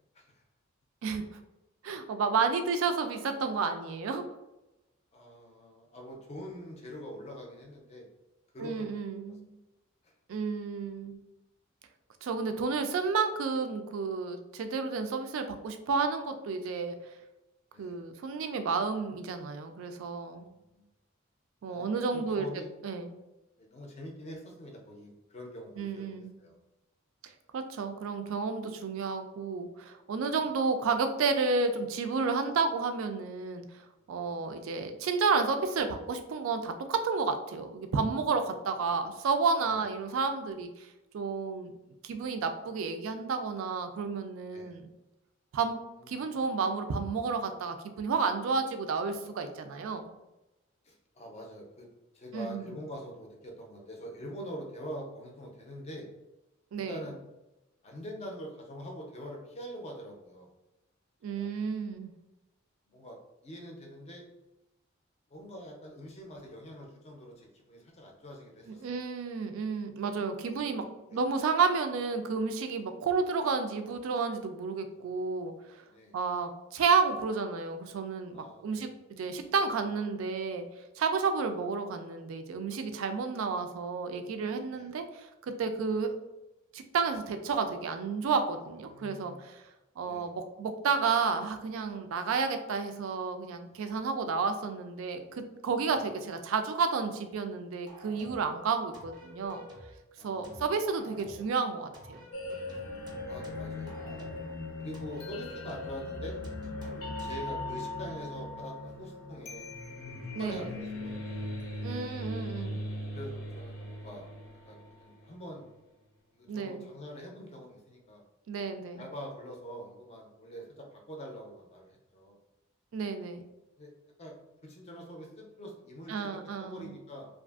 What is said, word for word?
어 마 많이 드셔서 비쌌던 거 아니에요? 아. 아 뭐 좋은 재료가 올라가긴 했는데 그로는 못 음음. 봤습니다. 음. 그쵸. 근데 돈을 쓴 만큼 그 제대로 된 서비스를 받고 싶어 하는 것도 이제 네. 그 손님의 마음이잖아요. 그래서 어 어느 아무튼 정도 이제 거기 예. 네 너무 재밌긴 했었습니다. 거기 그런 경험도 있어야 음음. 됐어요. 그렇죠. 그런 경험도 중요하고 어느 정도 가격대를 좀 지불을 한다고 하면은 어 이제 친절한 서비스를 받고 싶은 건 다 똑같은 것 같아요. 이게 밥 먹으러 갔다가 서거나 네. 이런 사람들이 좀 기분이 나쁘게 얘기한다거나 네. 그러면은 밥 기분 좋은 마음으로 밥 먹으러 갔다가 기분이 확 안 좋아지고 나올 수가 있잖아요. 아 맞아요. 그 제가 일본 음. 가서도 느꼈던 건데 저 일본어로 대화가 어느 정도 되는데 일단은 네. 안 된다는 걸 가정하고 대화를 피하려고 하더라고요. 어 음. 뭔가 이해는 되는데 뭔가 약간 음식 맛에 영향을 줄 정도로 제 기분이 살짝 안 좋아지기도 했었어요. 음 음 맞아요. 기분이 막 네. 너무 상하면은 그 음식이 막 코로 들어가는지 입으로 들어가는지도 모르겠고 네. 막 체하고 그러잖아요. 그래서 저는 막 아 네. 음식 이제 식당 갔는데 샤브샤브를 먹으러 갔는데 이제 음식이 잘못 나와서 얘기를 네. 했는데 그때 그 식당에서 대처가 되게 안 좋았거든요. 그래서 음. 어 네. 먹 먹다가 '아 그냥 나가야겠다.' 해서 그냥 계산하고 나왔었는데 그 거기가 되게 제가 자주 가던 집이었는데 그 이후로 안 가고 있거든요. 그래서 아. 서비스도 되게 중요한 것 같아요. 아 네 맞아요. 그리고 서비스도 안 좋았는데 제가 그 식당에서 받았던 소스통에 파괴가 돼 네. 있었거든요. 음음음. 그래서 저는 뭔가 약간 한 한번 이것저것 네. 장사를 해본 경험이 있으니까 네네. 알바 불러서 "이것만 몰래 살짝 바꿔 달라."고만 말을 했죠. 네네. 근데 약간 불친절한 서비스 플러스 아 이물질을 다 아. 떠 버리니까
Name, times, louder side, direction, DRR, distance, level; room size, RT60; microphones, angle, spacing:
voice 1, 1.8-4.2 8.6-9.5 10.3-11.2 12.2-17.1 17.8-20.5 21.6-22.5 22.8-23.1 25.8-26.4 27.5-40.9 41.1-41.7 42.0-44.9 45.5-45.8 46.1-50.1 52.3-52.8 56.7-57.0 61.2-62.1 68.8-70.8 71.1-75.8 76.1-78.9 79.2-80.7 81.0-85.3 85.6-86.1 86.7-89.6 90.0-99.6 100.2-102.2 110.3-110.7 111.8-112.8 116.5-116.9 118.5-119.0 122.9-123.5 126.1-127.0, right 5 dB, 70° right, 7 dB, 0.3 m, -31 dB
voice 2, 5.1-8.1 8.5-8.9 9.3-9.4 10.0-10.1 17.7-18.0 20.8-20.9 21.6-22.7 23.6-26.5 30.3-30.4 34.0-34.4 39.6-39.8 44.5-44.8 46.0-46.4 50.8-51.9 52.1-56.1 56.9-57.2 57.8-60.5 61.3-61.8 62.9-63.2 63.4-64.3 65.3-68.8 71.1-71.2 75.0-75.2 75.9-76.2 78.3-78.9 84.7-84.9 88.9-89.4 90.0-90.3 93.7-94.1 95.9-96.1 100.2-100.8 103.3-104.2 104.8-106.4 107.2-109.7 110.4-111.5 113.1-114.3 114.7-115.7 116.3-118.2 119.0-122.4 123.8-123.9 124.2-124.3 124.6-127.3, equal, 30° left, 1 dB, 0.5 m, -45 dB
sound 1, 97.9-98.5 98.9-100.0 100.4-101.5 101.9-104.5 104.9-106.0 106.4-107.4, equal, 20° right, 0.5 m, -49 dB
sound 2, 102.3-115.3, left 1 dB, 85° left, 0.6 m, -39 dB
2.5 x 2.4 x 2.3 m, 0.96 s
head